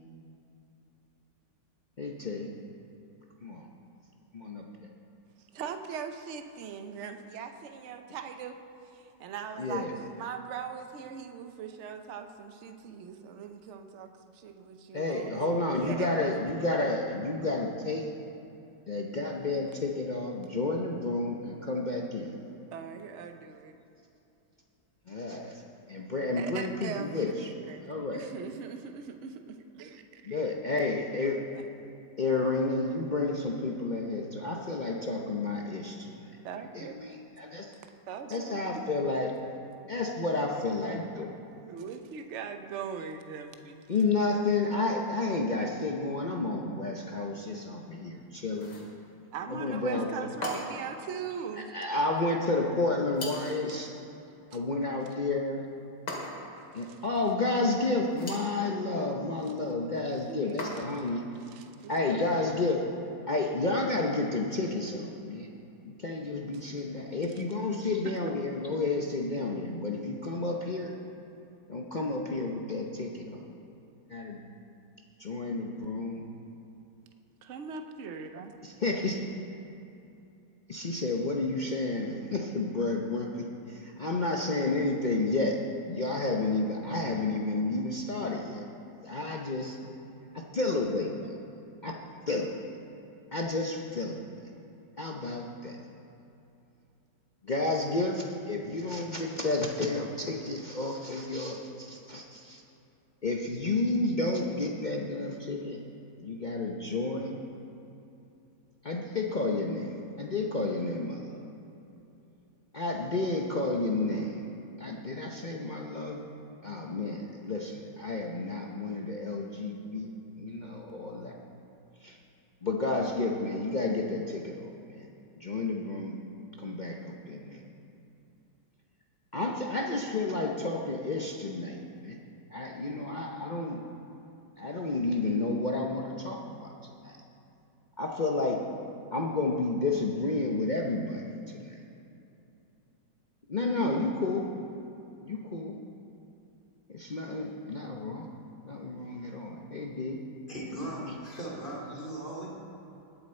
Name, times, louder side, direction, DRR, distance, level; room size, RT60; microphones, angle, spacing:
voice 1, 2.0-2.5 3.4-3.7 4.3-4.9 9.6-9.9 14.9-18.1 18.9-22.3 25.1-25.6 25.9-27.5 27.8-28.3 30.2-31.4 32.2-36.4 36.7-37.7 38.3-39.3 39.9-41.3 43.9-48.8 49.5-50.1 51.6-53.9 54.5-55.6 56.7-61.2 61.9-62.8 63.3-65.5 65.8-70.9 71.7-73.4 74.1-74.4 75.2-76.2 78.6-79.2 80.7-88.6 89.0-89.8 90.3-91.4 91.8-92.0 92.3-92.6 93.3-94.2 95.0-95.8 97.4-102.6 103.2-105.8 106.2-107.4 108.8-111.4 112.7-114.4 114.8-116.2 116.6-121.4 122.0-122.2 122.6-125.1 125.4-126.2 126.6-127.6 129.3-132.2 132.5-133.8 134.6-137.2 138.0-138.6 139.1-141.8 143.5-144.5 145.2-145.7 146.9-148.3 148.6-150.2 151.0-151.2, left 2 dB, 55° left, 0 dB, 0.5 m, -31 dB
voice 2, 5.4-8.6 8.9-16.3 22.7-23.8 26.4-27.8 28.1-30.4 36.4-37.0 38.1-38.6 41.7-43.8 49.3-51.7 56.6-57.0 60.3-60.7 61.5-62.2 68.0-68.3 77.4-78.5, right 6 dB, 55° right, 7 dB, 0.8 m, -40 dB
sound 1, 48.5-49.0 50.4-50.9 53.1-53.7 56.1-56.6 58.0-58.6 60.6-61.1, left 2 dB, 80° left, 2.5 m, -39 dB
voice 3, 150.5-152.5, right 1 dB, 25° left, -5 dB, 2.7 m, -38 dB
20.5 x 7.2 x 4.3 m, 2.8 s
omnidirectional pair, 1.9 m